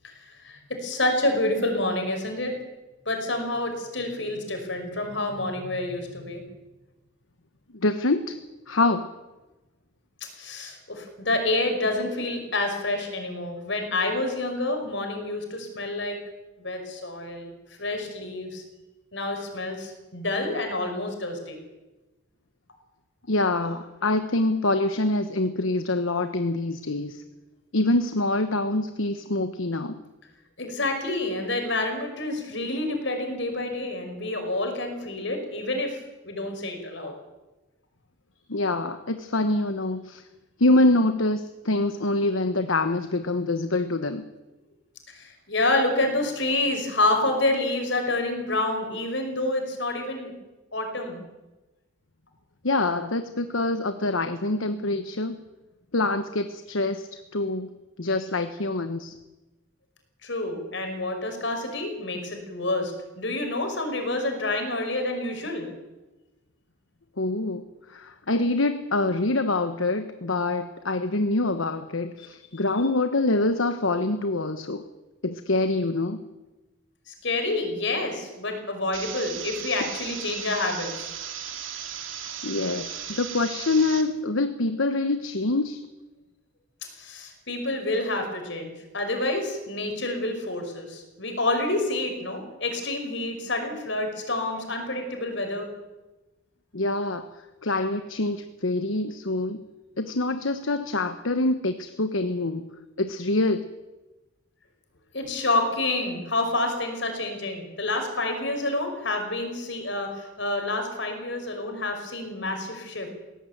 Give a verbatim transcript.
It's such a beautiful morning, isn't it? But somehow it still feels different from how morning wear used to be. Different? How? Oof, the air doesn't feel as fresh anymore. When I was younger, morning used to smell like wet soil, fresh leaves. Now it smells dull and almost dusty. Yeah, I think pollution has increased a lot in these days. Even small towns feel smoky now. Exactly, and the environment is really depleting day by day, and we all can feel it, even if we don't say it aloud. Yeah, it's funny, you know. Human notice things only when the damage become visible to them. Yeah, look at those trees. Half of their leaves are turning brown, even though it's not even autumn. Yeah, that's because of the rising temperature. Plants get stressed too, just like humans. True, and water scarcity makes it worst. Do you know some rivers are drying earlier than usual? Oh, I read it, uh, read about it, but I didn't knew about it. Groundwater levels are falling too. Also, it's scary, you know. Scary, yes, but avoidable if we actually change our habits. Yes. The question is, will people really change? People will have to change. Otherwise, nature will force us. We already see it, no? Extreme heat, sudden flood, storms, unpredictable weather. Yeah, climate change very soon. It's not just a chapter in textbook anymore. It's real. It's shocking how fast things are changing. The last five years alone have been see, uh, uh, last five years alone have seen massive shift.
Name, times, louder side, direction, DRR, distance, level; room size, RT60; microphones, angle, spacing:
voice 1, 0.0-2.5 3.1-6.4 10.4-16.2 16.6-17.5 17.8-18.6 19.1-21.6 30.6-37.1 45.1-50.3 50.7-51.2 60.2-65.7 77.1-81.1 86.9-95.7 105.1-113.1, left 2 dB, 65° left, 5 dB, 5.5 m, -28 dB
voice 2, 7.8-8.3 8.7-9.1 23.3-27.2 27.7-30.0 38.5-40.2 40.6-44.3 52.6-55.4 55.9-57.1 57.3-57.7 58.0-59.2 67.2-67.6 67.9-74.9 75.2-76.2 82.4-85.8 96.7-97.3 97.6-99.6 100.0-102.7 103.0-103.7, left 2 dB, 80° left, 9 dB, 1.1 m, -25 dB
sound 1, 78.9-84.0, right 9 dB, 75° right, 2.7 m, -36 dB
20.5 x 17.0 x 9.4 m, 1.1 s
head